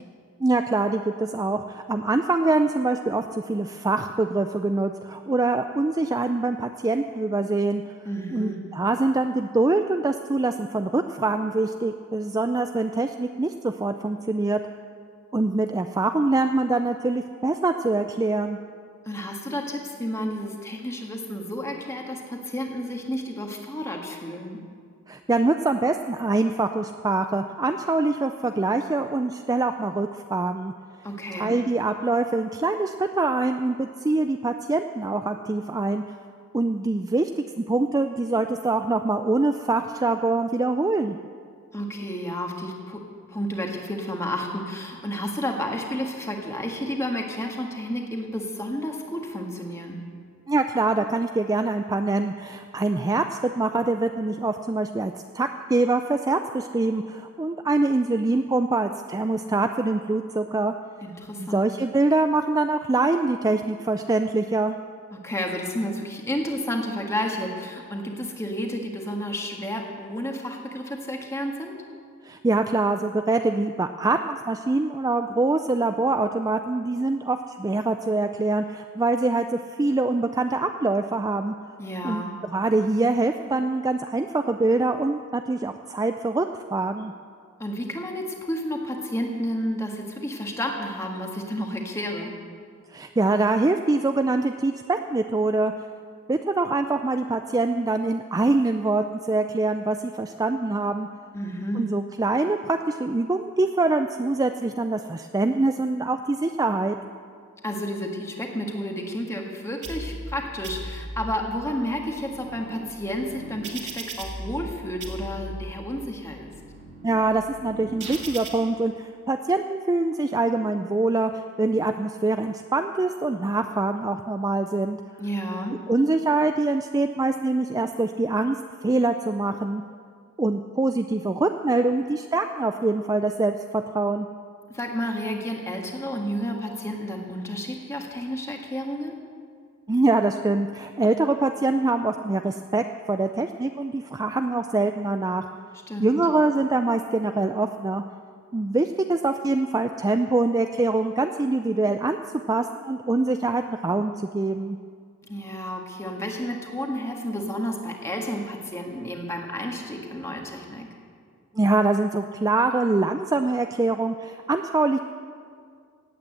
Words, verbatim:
Ja klar, die gibt es auch. Am Anfang werden zum Beispiel oft zu viele Fachbegriffe genutzt oder Unsicherheiten beim Patienten übersehen. Und Mhm. da sind dann Geduld und das Zulassen von Rückfragen wichtig, besonders wenn Technik nicht sofort funktioniert. Und mit Erfahrung lernt man dann natürlich besser zu erklären. Und hast du da Tipps, wie man dieses technische Wissen so erklärt, dass Patienten sich nicht überfordert fühlen? Ja, nutzt am besten einfache Sprache, anschauliche Vergleiche und stell auch mal Rückfragen. Teil Okay. die Abläufe in kleine Schritte ein und beziehe die Patienten auch aktiv ein. Und die wichtigsten Punkte, die solltest du auch nochmal ohne Fachjargon wiederholen. Okay, ja, auf die Pu Punkte werde ich auf jeden Fall mal achten. Und hast du da Beispiele für Vergleiche, die beim Erklären von Technik eben besonders gut funktionieren? Ja klar, da kann ich dir gerne ein paar nennen. Ein Herzschrittmacher, der wird nämlich oft zum Beispiel als Taktgeber fürs Herz beschrieben und eine Insulinpumpe als Thermostat für den Blutzucker. Interessant. Solche Bilder machen dann auch Laien die Technik verständlicher. Okay, also das sind jetzt wirklich interessante Vergleiche. Und gibt es Geräte, die besonders schwer ohne Fachbegriffe zu erklären sind? Ja klar, so Geräte wie Beatmungsmaschinen oder große Laborautomaten, die sind oft schwerer zu erklären, weil sie halt so viele unbekannte Abläufe haben. Und Ja. gerade hier helfen dann ganz einfache Bilder und natürlich auch Zeit für Rückfragen. Und wie kann man jetzt prüfen, ob Patientinnen das jetzt wirklich verstanden haben, was ich dann auch erkläre? Ja, da hilft die sogenannte Teach-Back-Methode. Bitte doch einfach mal die Patienten dann in eigenen Worten zu erklären, was sie verstanden haben. Und so Mhm. kleine praktische Übungen, die fördern zusätzlich dann das Verständnis und auch die Sicherheit. Also diese Teach-Back-Methode, die klingt ja wirklich praktisch. Aber woran merke ich jetzt, ob ein Patient sich beim Teach-Back auch wohlfühlt oder eher unsicher ist? Ja, das ist natürlich ein wichtiger Punkt und Patienten fühlen sich allgemein wohler, wenn die Atmosphäre entspannt ist und Nachfragen auch normal sind. Die Ja. Unsicherheit, die entsteht meist nämlich erst durch die Angst, Fehler zu machen. Und positive Rückmeldungen, die stärken auf jeden Fall das Selbstvertrauen. Sag mal, reagieren ältere und jüngere Patienten dann unterschiedlich auf technische Erklärungen? Ja, das stimmt. Ältere Patienten haben oft mehr Respekt vor der Technik und die fragen auch seltener nach. Stimmt. Jüngere sind da meist generell offener. Wichtig ist auf jeden Fall, Tempo und Erklärung ganz individuell anzupassen und Unsicherheiten Raum zu geben. Ja, okay. Und welche Methoden helfen besonders bei älteren Patienten eben beim Einstieg in neue Technik? Ja, da sind so klare, langsame Erklärungen, anschaulich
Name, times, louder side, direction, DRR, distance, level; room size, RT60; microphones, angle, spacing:
voice 1, 0.4-7.8 8.3-14.6 15.3-18.6 25.1-30.7 31.3-36.2 36.5-41.2 50.5-60.7 61.4-64.8 72.2-81.5 82.0-82.2 82.5-86.5 86.7-87.1 92.9-95.7 96.3-101.1 101.8-107.0 117.0-125.0 125.9-128.6 128.8-129.8 130.4-134.3 139.9-145.4 146.0-148.0 148.5-152.2 152.5-154.8 161.5-165.0, right 2 dB, 15° right, 7 dB, 0.3 m, -24 dB
voice 2, 8.0-8.6 19.0-24.6 31.0-31.5 41.7-43.0 43.3-50.0 61.0-61.7 65.1-71.8 81.8-82.3 87.6-92.3 101.3-101.9 107.6-116.5 125.2-125.8 134.7-139.2 145.9-146.2 155.3-160.9, equal, 15° left, 1 dB, 1.6 m, -31 dB
sound 1, 109.8-110.4 110.6-111.4 111.9-114.7 115.0-115.7 116.3-118.5, right 2 dB, 55° right, 2.2 m, -37 dB
17.0 x 8.7 x 7.8 m, 2.1 s
head